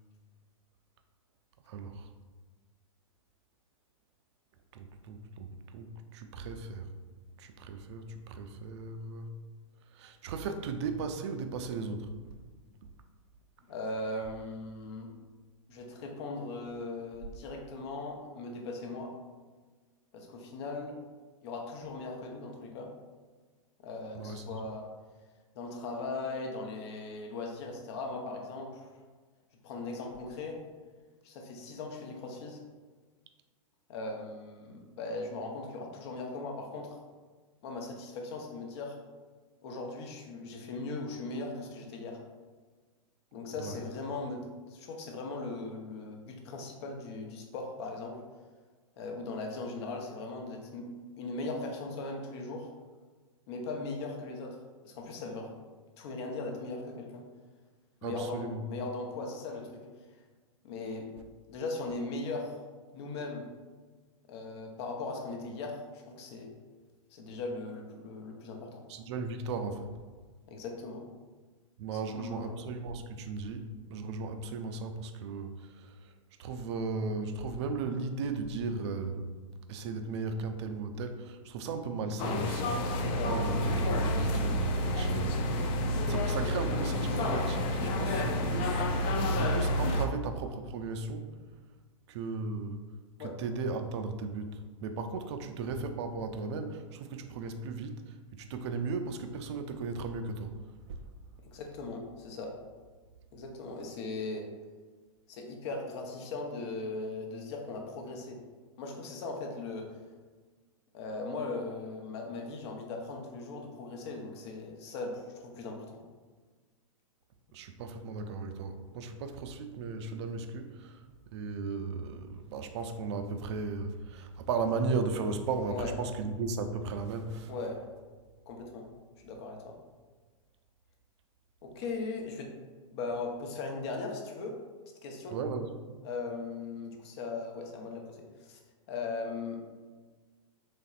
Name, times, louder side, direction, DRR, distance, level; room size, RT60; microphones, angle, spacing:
voice 1, 1.7-2.1 4.7-6.9 7.4-9.3 9.9-12.5 14.7-15.0 24.1-24.7 43.6-43.8 58.0-58.6 68.9-69.9 71.8-76.1 76.4-79.3 79.7-82.8 83.2-85.5 86.1-91.4 92.1-92.8 93.2-100.6 100.9-101.0 117.5-127.5 135.3-135.8, right 4 dB, 55° right, 7 dB, 0.4 m, -36 dB
voice 2, 13.7-15.1 15.7-19.1 20.1-21.0 21.4-22.9 23.8-24.9 25.5-28.9 29.6-30.6 31.2-32.6 33.9-37.0 37.6-39.0 39.6-42.2 43.3-48.2 49.0-52.7 53.5-54.6 54.8-55.6 56.0-57.3 58.0-59.9 60.6-61.1 61.5-62.6 62.9-63.5 64.3-66.5 67.1-68.9 70.5-71.1 72.2-72.7 83.1-83.3 93.2-93.3 101.5-102.5 103.3-104.5 105.3-108.4 108.8-109.9 110.9-116.0 125.7-125.9 127.5-127.8 128.5-128.9 129.2-129.8 131.6-132.5 132.9-134.6 135.0-135.4 136.0-138.6 138.9-139.7, left 3 dB, 50° left, 2 dB, 0.7 m, -39 dB
sound 1, 82.2-90.1, left 1 dB, 30° left, 0.4 m, -29 dB
4.2 x 3.1 x 2.4 m, 1.4 s
hypercardioid pair, 115°, 17 cm